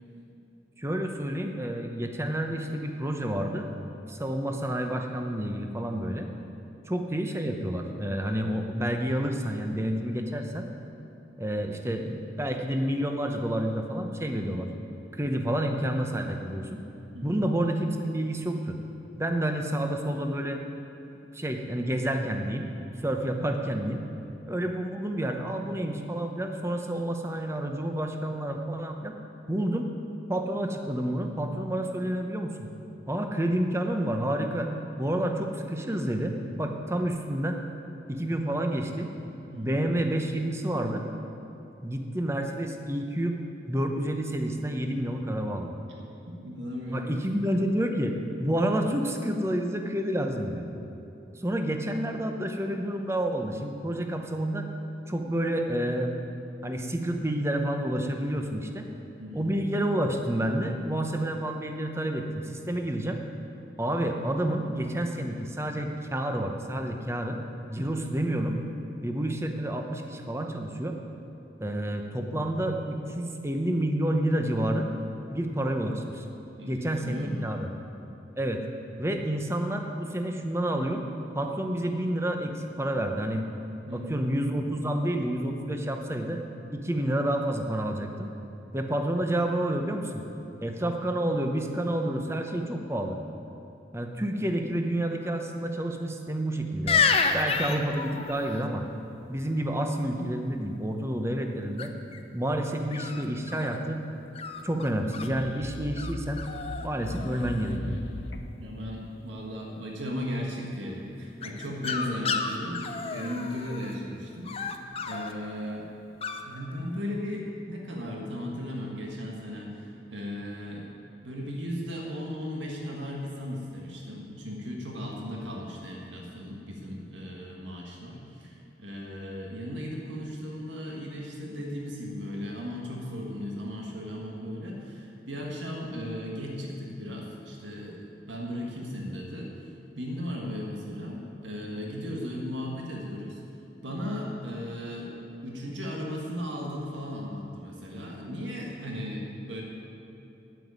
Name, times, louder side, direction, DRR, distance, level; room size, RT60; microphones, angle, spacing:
voice 1, 0.8-3.7 4.1-6.3 6.9-10.7 11.4-14.7 15.2-16.8 17.2-18.8 19.2-20.6 21.3-22.7 23.0-24.0 24.5-29.2 29.5-29.9 30.3-32.7 33.1-34.7 35.0-37.6 38.1-39.1 39.5-41.0 41.8-43.4 43.7-45.8 46.9-50.7 51.4-54.7 55.1-56.1 56.6-58.9 59.3-63.2 63.8-67.4 67.7-68.6 69.0-71.0 71.6-74.9 75.3-76.2 76.7-77.7 78.4-78.6 79.0-81.0 81.3-83.5 83.9-86.4 86.7-88.3 88.7-90.2 90.6-93.2 93.9-97.1 97.3-98.9 99.3-101.9 102.3-104.0 104.6-106.4 106.8-108.0, right 1 dB, 15° right, 4 dB, 0.8 m, -29 dB
voice 2, 39.5-39.8 46.3-47.1 59.2-59.5 76.6-77.7 83.9-84.3 108.6-114.6 115.0-115.9 116.4-120.9 121.2-143.4 143.8-145.1 145.4-149.6, equal, 85° right, -1 dB, 1.8 m, -36 dB
sound 1, 96.9-98.6 101.8-102.2 102.9-103.8 104.3-105.3 106.0-106.1 106.4-106.9 107.1-107.7 111.4-113.9 114.4-115.3 116.2-116.4, left 5 dB, 30° left, 0.6 m, -30 dB
sound 2, 105.0-108.7, left 1 dB, 85° left, 0.8 m, -39 dB
9.2 x 8.2 x 9.3 m, 2.9 s
head